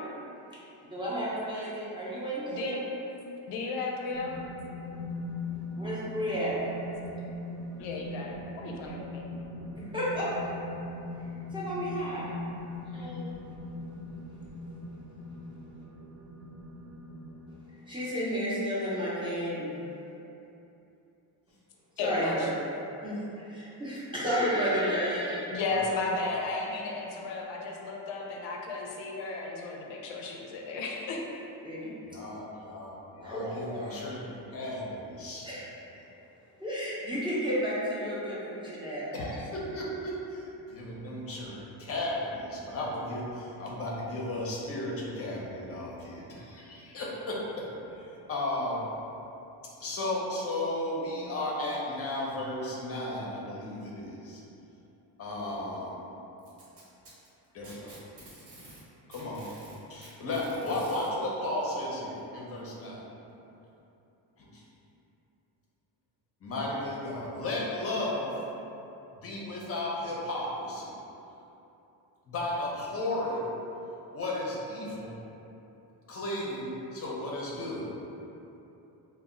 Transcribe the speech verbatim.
Do I have to make Are you in? Do, do you have three of them? Where's three at? Yeah, you got it. What are you playing with me? Tell me how. She's in here still in my candy. Sorry. Sorry, brother. Yes, my bad. I didn't mean to interrupt. I just looked up and I couldn't see her. I just wanted to make sure she was in there. You can get back to your good shenanigans. Giving them children cavities. But I'm, give, I'm about to give her a spiritual cavity, y'all, kid. um, so, so we are at now verse nine, I believe it is. Um, there we go. Come on. Let, watch, watch what Paul says here in verse nine. Mighty good God. Let love be without hypocrisy. By abhorring what is evil, cling to what is good.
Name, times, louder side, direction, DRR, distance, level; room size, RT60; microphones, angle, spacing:
voice 1, 0.8-2.8 5.8-6.6 9.7-10.5 11.5-12.3 12.9-13.3 17.9-19.8 22.0-22.6 23.0-25.4 31.6-31.9 33.2-34.0 35.4-35.6 36.6-39.4, equal, 10° right, -9 dB, 0.5 m, -32 dB
voice 2, 3.5-4.4 7.8-9.3 22.0-22.5 25.5-31.2, left 3 dB, 90° left, -1 dB, 0.5 m, -34 dB
sound 1, 4.1-17.5, left 1 dB, 50° right, 0.7 m, -40 dB
voice 3, 32.0-35.5 39.1-39.4 39.7-47.3 48.0-48.8 49.8-54.4 55.2-56.0 57.5-57.9 59.1-59.4 59.9-63.1 64.4-64.6 66.4-68.3 69.2-70.9 72.3-73.5 74.1-75.1 76.1-77.9, left 1 dB, 35° left, -4 dB, 0.6 m, -34 dB
Packing tape duct tape, 56.4-58.8 59.1-61.1 62.2-62.3 62.8-62.9 63.8-63.9, right 1 dB, 80° right, 1.2 m, -51 dB
2.1 x 2.0 x 3.6 m, 2.9 s
cardioid pair, 110°, 44 cm